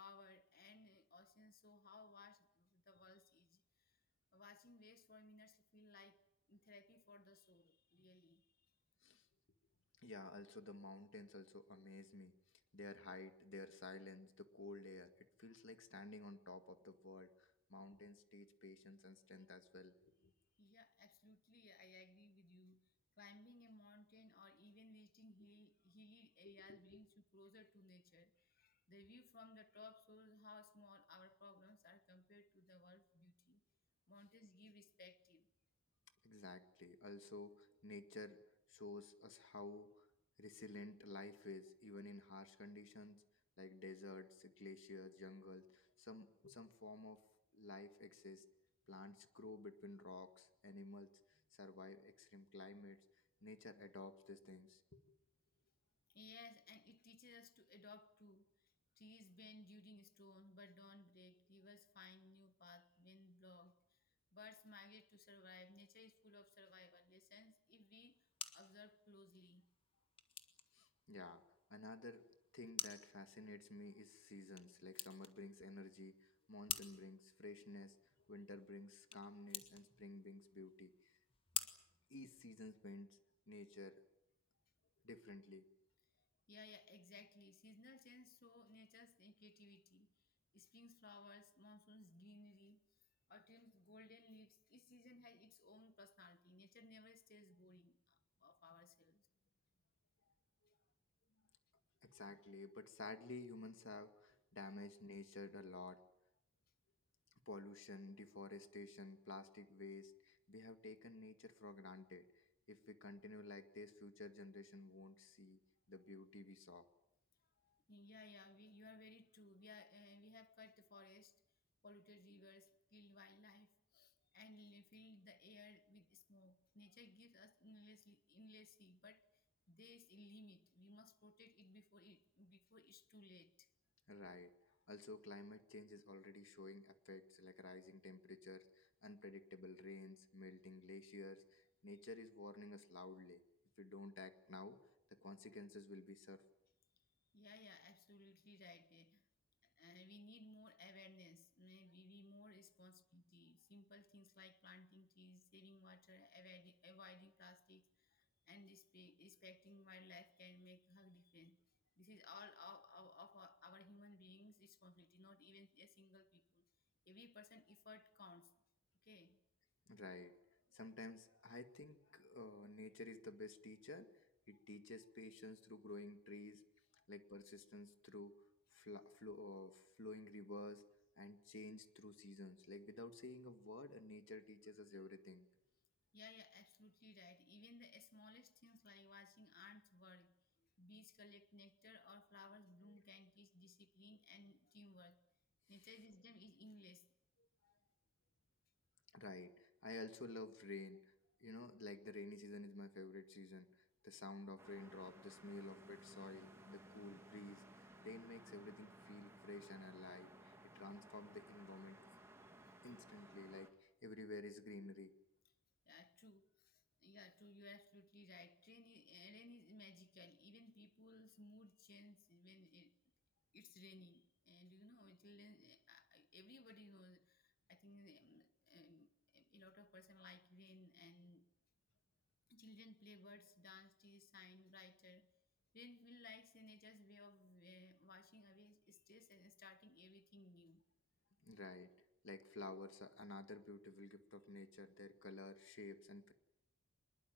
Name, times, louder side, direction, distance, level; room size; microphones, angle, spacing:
voice 1, 0.0-4.0 4.3-6.2 6.5-8.7 20.6-22.9 23.2-33.6 34.1-35.5 45.8-45.9 56.1-64.0 64.3-68.2 68.5-69.6 81.6-81.7 86.1-90.3 90.5-92.8 93.3-99.3 100.6-100.8 102.1-102.2 117.9-121.4 121.8-133.7 147.3-149.3 149.6-161.6 162.0-166.7 167.1-168.5 169.0-169.4 176.9-177.1 186.1-195.2 195.7-197.1 212.4-212.5 215.9-222.9 223.5-231.5 232.5-235.3 235.7-240.9, left 3 dB, 40° left, 1.4 m, -61 dB
voice 2, 10.0-12.3 12.7-15.1 15.4-20.3 26.4-26.8 36.2-38.4 38.7-40.1 40.4-43.2 43.6-47.2 47.5-48.4 48.9-51.1 51.5-53.0 53.4-55.0 70.7-71.4 71.7-72.2 72.5-78.0 78.3-81.2 82.1-83.2 83.5-84.0 85.0-85.7 102.0-106.0 107.5-115.6 115.9-116.9 134.1-134.5 134.9-143.4 143.8-144.8 145.1-146.4 169.9-170.4 170.7-174.1 174.5-176.6 177.1-178.3 178.7-180.8 181.2-185.5 197.6-197.7 199.1-201.0 201.4-203.7 204.0-207.6 208.0-212.0 212.8-215.1 241.4-241.9 242.2-246.3, left 2 dB, 60° left, 2.0 m, -53 dB
sound 1, 67.9-82.9, left 7 dB, 25° left, 1.6 m, -52 dB
sound 2, 204.6-213.7, right 1 dB, 10° right, 2.6 m, -61 dB
24.5 x 21.5 x 9.1 m
head